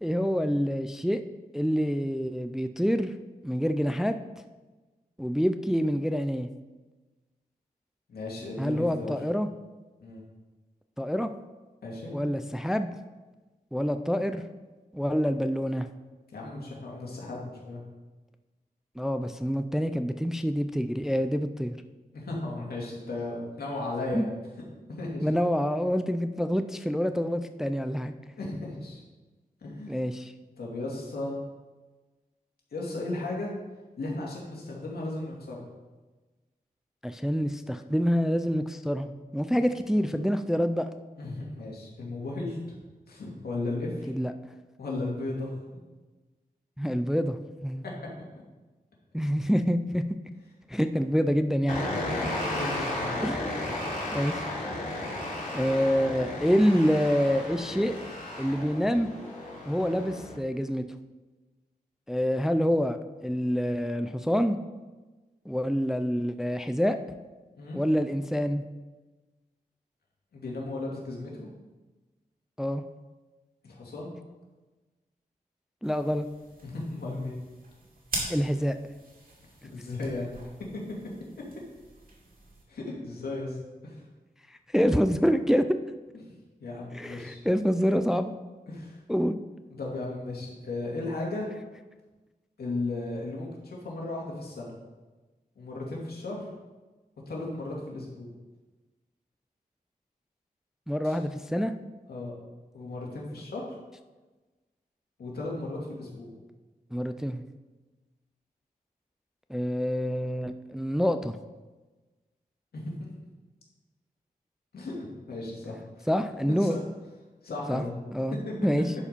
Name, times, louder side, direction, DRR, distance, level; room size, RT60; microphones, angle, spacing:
voice 1, 0.0-1.2 1.5-3.1 3.4-4.2 5.2-6.5 8.6-9.5 11.0-11.3 12.1-12.9 13.7-14.4 14.9-15.9 19.0-21.7 24.1-24.3 25.2-28.1 29.9-30.3 37.0-40.9 44.1-44.3 46.8-47.8 49.1-50.0 50.7-51.8 53.2-53.5 54.1-54.4 55.5-58.0 58.4-59.1 59.7-60.8 62.1-63.0 63.2-64.6 65.5-67.0 67.7-68.6 72.6-72.8 75.8-76.3 78.3-78.8 84.7-85.6 86.9-88.3 89.1-89.4 100.9-101.7 106.9-107.4 109.5-111.4 116.1-116.8 117.7-117.8 118.1-118.9, equal, 5° right, 8 dB, 0.3 m, -26 dB
voice 2, 8.1-9.1 10.0-10.2 11.8-12.1 16.3-17.8 22.1-24.3 24.9-25.3 28.4-29.0 29.6-30.0 30.6-31.4 32.7-33.5 34.0-35.7 41.2-42.6 43.1-44.1 44.8-45.5 52.1-53.2 67.5-67.8 70.3-71.5 73.6-74.1 76.6-77.4 79.6-80.3 82.7-83.6 83.8-84.0 86.6-87.4 88.7-89.0 89.7-91.5 92.6-94.7 95.6-96.5 97.3-98.3 101.0-101.2 102.1-102.3 102.7-103.7 105.2-106.3 112.7-113.1 114.7-116.1 116.6-116.8 117.4-117.9, left 2 dB, 85° left, -3 dB, 2.4 m, -35 dB
sound 1, 51.7-60.4, left 1 dB, 55° left, 3.3 m, -34 dB
sound 2, 75.8-82.6, right 2 dB, 65° right, 2.4 m, -42 dB
11.0 x 4.9 x 5.3 m, 1.2 s
wide cardioid pair, 175°, 16 cm